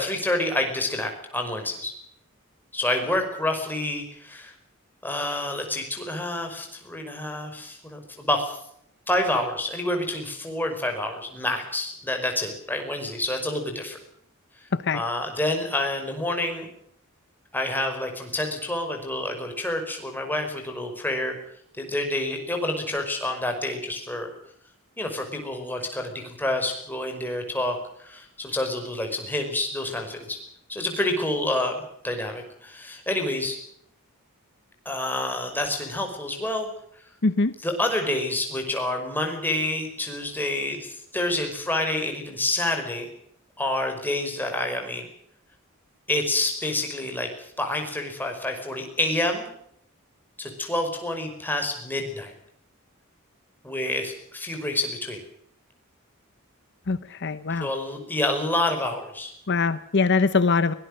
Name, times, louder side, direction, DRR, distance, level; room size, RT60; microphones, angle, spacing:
voice 1, 0.0-1.9 2.7-4.5 5.0-8.6 9.1-14.0 14.9-16.7 17.5-21.4 21.7-24.3 25.0-30.4 30.7-33.6 34.9-36.7 37.6-43.1 43.6-45.1 46.1-49.5 50.4-52.3 53.6-55.2 57.6-59.3, left 1 dB, 10° left, 3 dB, 5.2 m, -28 dB
voice 2, 37.2-37.5 56.9-57.7 59.5-60.7, left 4 dB, 55° left, 13 dB, 0.8 m, -22 dB
23.0 x 19.0 x 6.4 m, 0.70 s
head